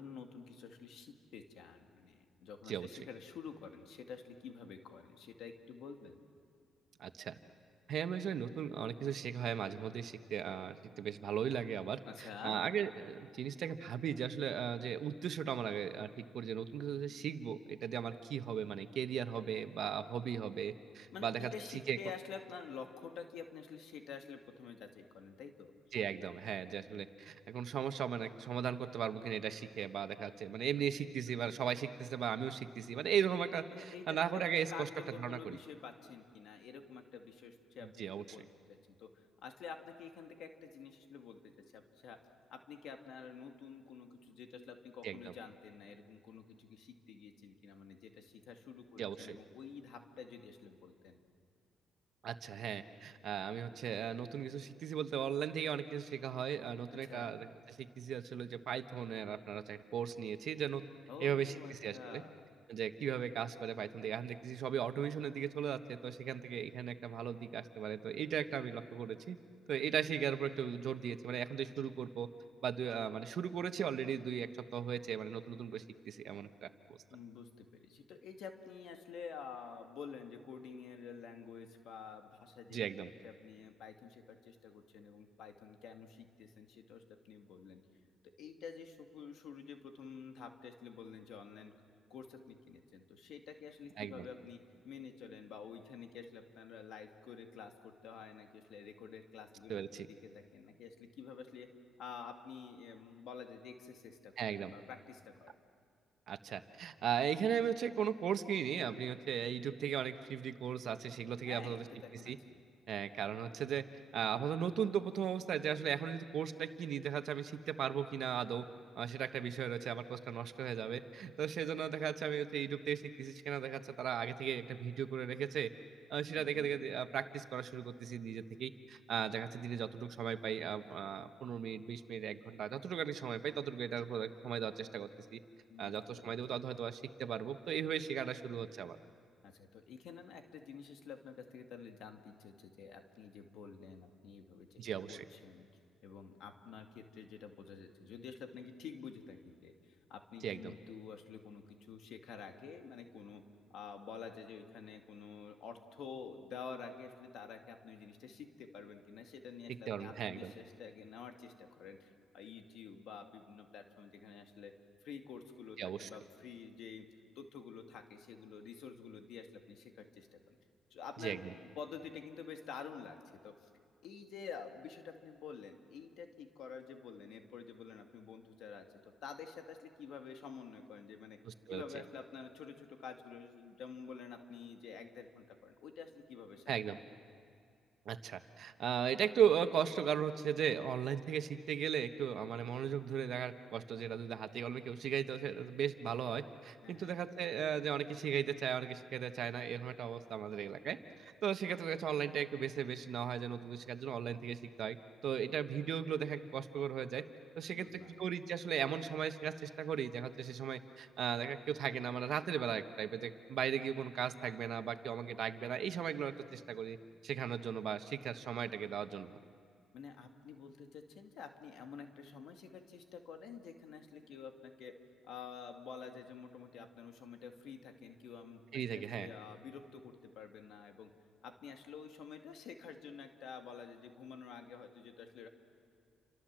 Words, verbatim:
নতুন কিছু আসলে শিখতে চান, মানে যখন জি, আসলে অবশ্যই। শেখাটা শুরু করেন, সেটা আসলে কিভাবে করেন? সেটা একটু বলবেন? আচ্ছা। হ্যাঁ, আমি আসলে নতুন অনেক কিছু শেখা হয় মাঝেমধ্যেই শিখতে আ শিখতে বেশ ভালোই লাগে আমার। আচ্ছা। আ আগে এ জিনিসটাকে ভাবি যে আসলে আ যে উদ্দেশ্যটা আমার আগে আ ঠিক করি যে নতুন কিছু যে শিখবো, এটা দিয়ে আমার কি হবে? মানে কেরিয়ার হবে বা হবি হবে বা মানে দেখা এটা যাচ্ছে শিখে শিখে ক আসলে আপনার লক্ষ্যটা কি আপনি আসলে সেটা আসলে প্রথম এ যাচাই করেন, তাই তো? জি, একদম। হ্যাঁ, যে আসলে এখন সমস্যা হবে নাকি সমাধান করতে পারবো কিনা এটা শিখে বা দেখা যাচ্ছে মানে এমনি শিখতেছি বা সবাই শিখতেছে বা আমিও শিখতেছি। মানে এইরকম একটা মানে আ এইটার না থেকে করে আগে আপনি স্পষ্ট একটা কার্যকর ধারণা কোনো করি। বিষয় পাচ্ছেন কিনা, এরকম একটা বিষয় হচ্ছে আপনি জি, আসলে অবশ্যই। বলতে চাচ্ছেন। তো আসলে আপনাকে এখান থেকে একটা জিনিস আসলে বলতে চাচ্ছি। আচ্ছা, আপনি কি আপনার নতুন কোনো কিছু যেটা আসলে আপনি জি, কখনোই একদম। জানতেন না, এরকম কোনো কিছু কি শিখতে গিয়েছেন কিনা? মানে যেটা শিখা শুরু জি, করেছেন অবশ্যই। এবং ওই ধাপটা যদি আসলে বলতেন? আচ্ছা হ্যাঁ, আ আমি হচ্ছে আ নতুন কিছু শিখতেছি বলতে অনলাইন থেকে অনেক কিছু শেখা হয়। আ নতুন আচ্ছা। একটা দেখা যাচ্ছে শিখতেছি আসলে যে Python এর আপনার হচ্ছে একটা কোর্স নিয়েছি। যে নত ও এভাবে শিখতেছি আচ্ছা। আসলে। যে কিভাবে কাজ করে Python দিয়ে। এখন দেখতেছি সবই অটোমেশন এর দিকে চলে যাচ্ছে। তো সেখান থেকে এখানে একটা ভালো দিক আসতে পারে। তো এইটা একটা আমি লক্ষ্য করেছি। তো এটা শিখার উপর একটু জোর দিয়েছি। মানে এখন থেকে শুরু করব বা দু আ মানে শুরু করেছি অলরেডি দুই এক সপ্তাহ হয়েছে। মানে নতুন, নতুন করে শিখতেছি এমন একটা অবস্থা। উম বুঝতে পেরেছি। তো এই যে আপনি আসলে আ বললেন যে কোডিং এর ল্যাঙ্গুয়েজ বা ভাষা জি, যেটা একদম। থেকে আপনি পাইথন শেখার চেষ্টা করছেন এবং পাইথন কেন শিখতেছেন সেটাও আসলে আপনি বললেন। তো এইটা যে শুকু শুরু যে প্রথম ধাপটা আসলে বললেন যে অনলাইন কোর্স আপনি কিনেছেন। তো সেটাকে আসলে একদম। কিভাবে আপনি মেনে চলেন বা ওইখানে কি আসলে আপনারা লাইভ করে ক্লাস করতে হয় নাকি আসলে রেকর্ডের বুঝতে ক্লাসগুলো আপনি পেরেছি। দেখে থাকেন? নাকি আসলে কিভাবে আসলে আ আপনি এম বলা যায় যে এক্সারসাইজটা হ্যাঁ, করেন একদম। বা প্র্যাকটিসটা করেন? আচ্ছা। আ এখানে আমি হচ্ছে কোন কোর্স কিনিনি। আপনি হচ্ছে YouTube থেকে অনেক ফ্রি, ফ্রি কোর্স আছে সেগুলো থেকে হ্যাঁ, আপাতত এটা তো এখন শিখতেছি। আছেই। হ্যাঁ, কারণ হচ্ছে যে আ আপাতত নতুন তো প্রথম অবস্থায় যে আসলে এখন যদি কোর্সটা কিনি দেখা যাচ্ছে আমি শিখতে পারবো কিনা আদৌ। আ সেটা একটা বিষয় রয়েছে। আমার কোর্সটা নষ্ট হয়ে যাবে। তো সেজন্য দেখা যাচ্ছে আমি হচ্ছে YouTube থেকে শিখতেছি। সেখানে দেখা যাচ্ছে তারা আগে থেকে একটা ভিডিও করে রেখেছে। আ সেটা দেখে, হুম। দেখে আ প্র্যাকটিস করা শুরু করতেছি নিজে থেকেই। আ দেখা যাচ্ছে দিনে যতটুকু সময় পাই আ আ পনেরো মিনিট, বিশ মিনিট, এক ঘন্টা যতটুকু আরকি সময় পাই ততটুকু এটার উপর সময় দেওয়ার চেষ্টা করতেছি। আ যত বুঝতে সময় দেব পেরেছি। তত হয়তোবা শিখতে পারব। তো এভাবে শেখাটা শুরু হচ্ছে আমার। আচ্ছা, তো এইখানে না একটা জিনিস আসলে আপনার কাছ থেকে তাহলে জানতে ইচ্ছে হচ্ছে যে আপনি যে বললেন, আপনি এভাবে জি, চেষ্টা অবশ্যই। করছেন এবং আপনার ক্ষেত্রে যেটা বোঝা যাচ্ছে, যদি আসলে আপনাকে ঠিক বুঝে থাকি যে আপনি জি, একদম। কিন্তু আসলে কোনো কিছু শেখার আগে মানে কোনো আ বলা যায় যে ওইখানে কোনো অর্থ দেওয়ার আগে আসলে তার আগে আপনি ওই জিনিসটা শিখতে পারবেন কিনা সেটা নিয়ে আসলে শিখতে আপনি পারবেন। হ্যাঁ, একদম। আত্মবিশ্বাসটা আগে নেওয়ার চেষ্টা করেন। আ YouTube বা বিভিন্ন প্ল্যাটফর্ম যেখানে আসলে ফ্রি কোর্স গুলো জি, থাকে বা অবশ্যই। ফ্রি যেই তথ্যগুলো থাকে সেগুলো রিসোর্স গুলো দিয়ে আসলে আপনি শেখার চেষ্টা করেন। সো জি, আপনার একদম। পদ্ধতিটা কিন্তু বেশ দারুণ লাগছে। তো এই যে আ বিষয়টা আপনি বললেন, এইটা ঠিক করার যে বললেন, এরপরে যে বললেন আপনি বন্ধু যারা আছে, তো তাদের সাথে আসলে কিভাবে সমন্বয় করেন? যে মানে বুঝতে কিভাবে পেরেছি। আসলে আপনার ছোট, ছোট কাজগুলো যেমন বললেন আপনি যে এক থেকে দেড় ঘন্টা করেন, ওইটা আসলে কিভাবে হ্যাঁ, সাজান? একদম। আচ্ছা। আ এটা একটু আ কষ্ট কারণ হচ্ছে যে অনলাইন থেকে শিখতে গেলে একটু আ মানে মনোযোগ ধরে রাখার কষ্ট যেটা যদি হাতে কলমে কেউ শিখাইতো সে বেশ ভালো হয়। হ্যাঁ, কিন্তু হ্যাঁ। দেখা যাচ্ছে আ যে অনেকে শিখাইতে চায়, অনেকে শিখাইতে চায় না। এরকম একটা অবস্থা আমাদের এলাকায়। তো সেক্ষেত্রে দেখা যাচ্ছে অনলাইনটা একটু বেছে বেশি নেওয়া হয় যে নতুন কিছু শেখার জন্য অনলাইন থেকে শিখতে হয়। তো এটা ভিডিওগুলো দেখা একটু কষ্টকর হয়ে যায়। তো সেক্ষেত্রে কি বুঝলাম। করি যে আসলে এমন সময় শেখার চেষ্টা করি দেখা যাচ্ছে সে সময় আ দেখা কেউ থাকে না মানে রাতের বেলা এক টাইপের যে বাইরে গিয়ে কোন কাজ থাকবে না বা কেউ আমাকে ডাকবে না। এই সময়গুলো একটু চেষ্টা করি। শেখানোর জন্য বা শিখার সময়টাকে দেওয়ার জন্য। মানে আপনি বলতে চাচ্ছেন যে আপনি এমন একটা সময় শেখার চেষ্টা করেন যেখানে আসলে কেউ আপনাকে আ বলা যায় যে মোটামুটি আপনার ওই সময়টা ফ্রি থাকেন। কেউ ফ্রি আপনাকে থাকি, আসলে হ্যাঁ। আ বিরক্ত করতে পারবেন না এবং আপনি আসলে ওই সময়টা শেখার জন্য একটা বলা যায় যে ঘুমানোর আগে হয়তো যেটা আসলে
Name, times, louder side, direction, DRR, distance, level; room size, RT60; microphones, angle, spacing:
voice 1, 0.0-6.2 12.1-12.6 21.1-25.7 33.7-38.5 39.0-42.2 42.5-51.2 56.9-57.4 61.1-62.4 77.1-82.8 83.2-87.8 88.2-91.7 92.1-101.7 102.0-105.5 111.4-112.6 126.4-126.7 135.7-136.6 139.4-144.8 145.1-145.7 146.0-153.4 153.7-164.7 165.0-167.1 167.4-170.5 170.9-173.2 173.4-173.7 174.0-178.8 179.2-181.4 181.7-186.7 196.8-197.2 207.7-208.2 219.9-224.9 225.2-231.1 231.4-235.5, left 6 dB, 80° left, 5 dB, 2.2 m, -50 dB
voice 2, 7.0-7.3 7.9-16.1 16.3-21.5 21.9-22.0 25.9-34.9 35.2-35.6 37.8-38.2 45.0-45.3 49.0-49.4 52.2-57.5 57.8-60.8 61.2-62.2 62.7-69.4 69.7-72.3 72.6-76.7 82.7-83.1 94.0-94.3 99.7-100.1 104.4-104.7 106.3-111.8 112.3-112.4 112.9-113.8 114.1-118.6 118.9-125.7 126.1-135.4 135.8-139.0 144.8-145.2 150.4-150.7 159.9-160.5 165.8-166.1 171.2-171.5 181.4-181.8 186.7-187.0 188.0-205.0 205.2-207.2 207.6-217.0 217.2-219.3 228.7-229.3, right 8 dB, 70° right, 9 dB, 1.3 m, -37 dB
29.5 x 26.5 x 7.6 m, 2.2 s
cardioid pair, 90°, 0 cm